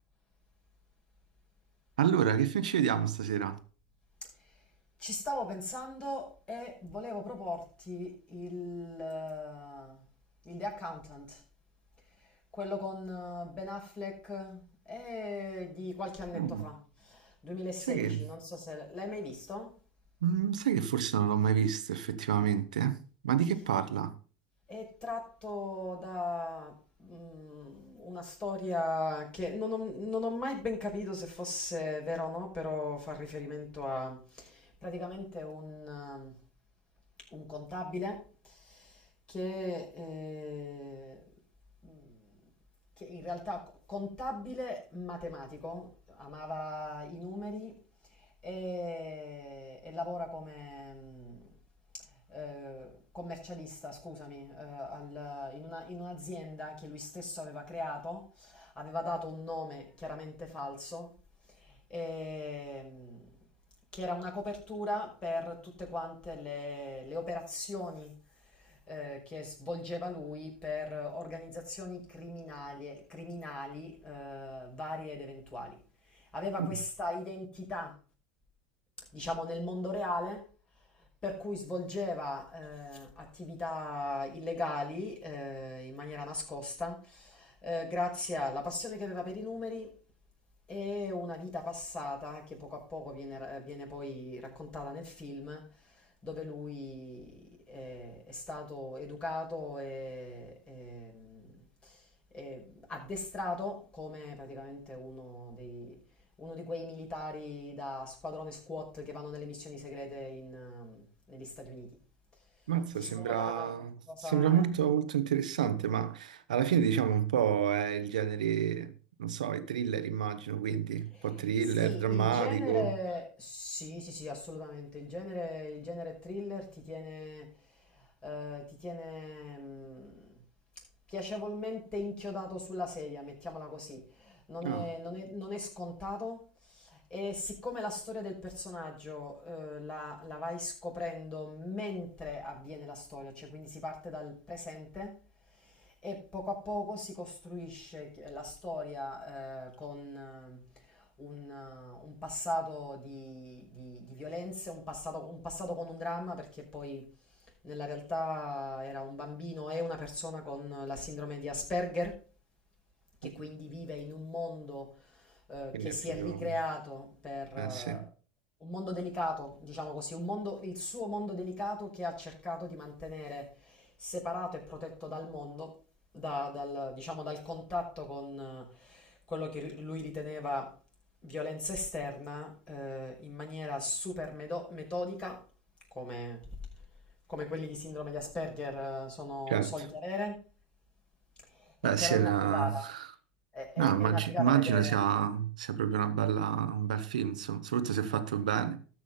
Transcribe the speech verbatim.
Allora, che film ci vediamo stasera? Ci stavo pensando e volevo proporti il, eh, il The Accountant, quello con eh, Ben Affleck e di qualche annetto Mm, fa, sai duemilasedici, che, non so se l'hai mai visto. mm, sai che forse non l'ho mai visto effettivamente? Ma di che parla? È tratto da mm, una storia che non ho, non ho mai ben capito se fosse vera o no, però fa riferimento a praticamente un, eh, un contabile che, eh, che in realtà contabile matematico, amava i numeri e, e lavora come mm, eh, commercialista, scusami, eh, al- in una- in un'azienda che lui stesso aveva creato, aveva dato un nome chiaramente falso, ehm, che era una copertura per tutte quante le, le operazioni eh, che svolgeva lui per organizzazioni criminali, criminali eh, varie ed eventuali. Aveva Mm, questa identità, diciamo, nel mondo reale, per cui svolgeva eh, attività illegali eh, in maniera nascosta, eh, grazie alla passione che aveva per i numeri e una vita passata che poco a poco viene, viene poi raccontata nel film, dove lui è, è stato educato e, e- e addestrato come praticamente uno dei, uno di quei militari da squadrone squat che vanno nelle missioni segrete in, eh, negli Stati Uniti. mazza, Giusto come una sembra, sembra cosa. molto, molto interessante, ma alla fine diciamo un po' è il genere, non so, i thriller immagino, quindi un po' thriller, Sì, il drammatico. genere, sì, sì, sì, assolutamente. Il genere, il genere thriller ti tiene, eh, ti tiene mh, piacevolmente inchiodato sulla sedia, mettiamola così. Non Ah, è, non è- non è scontato e siccome la storia del personaggio eh, la, la vai scoprendo mentre avviene la storia, cioè quindi si parte dal presente e poco a poco si costruisce la storia eh, con eh, un, eh, un passato di, di- di violenze, un passato, un passato con un dramma, perché poi nella realtà era un bambino e una persona con la sindrome di Asperger, che quindi vive in un mondo eh, quindi che è si è proprio... ricreato per Eh sì. eh, un mondo delicato, diciamo così, un mondo, il suo mondo delicato che ha cercato di mantenere separato e protetto dal mondo, da- dal, diciamo, dal contatto con eh, quello che lui riteneva violenza esterna, eh, in maniera super medo- metodica, come, come quelli di sindrome di Asperger eh, sono Certo. soliti avere, e Beh, però sì, è è una una... figata. È, No, è- è una immagino, figata immagino vedere. sia, sia proprio una bella, un bel film, insomma, soprattutto se fatto bene.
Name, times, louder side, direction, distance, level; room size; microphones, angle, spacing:
voice 1, 2.0-3.6 16.3-16.7 17.9-18.2 20.2-24.1 76.6-76.7 112.7-118.9 119.2-122.9 134.6-134.9 163.2-163.3 165.7-166.5 167.6-168.1 189.5-189.7 191.8-193.1 193.8-198.8, right 9 dB, 85° right, 1.1 m, -29 dB
voice 2, 5.0-10.0 10.4-11.4 12.2-19.7 24.7-36.4 37.3-41.2 41.8-42.4 43.0-47.8 48.1-51.5 51.9-61.1 61.6-63.2 63.9-68.1 68.4-75.8 76.1-78.0 79.1-80.5 81.0-89.9 90.7-102.1 102.3-106.0 106.4-112.0 113.0-113.7 114.1-114.7 121.2-121.4 121.8-130.4 131.1-145.2 145.6-157.1 157.6-162.2 163.2-168.1 168.6-175.7 176.1-180.7 181.2-185.4 185.9-186.4 187.3-190.5 191.5-191.7 192.0-192.9 193.5-194.9, left 2 dB, 25° left, 5.6 m, -39 dB
13.0 x 6.3 x 5.6 m
hypercardioid pair, 90°, 4 cm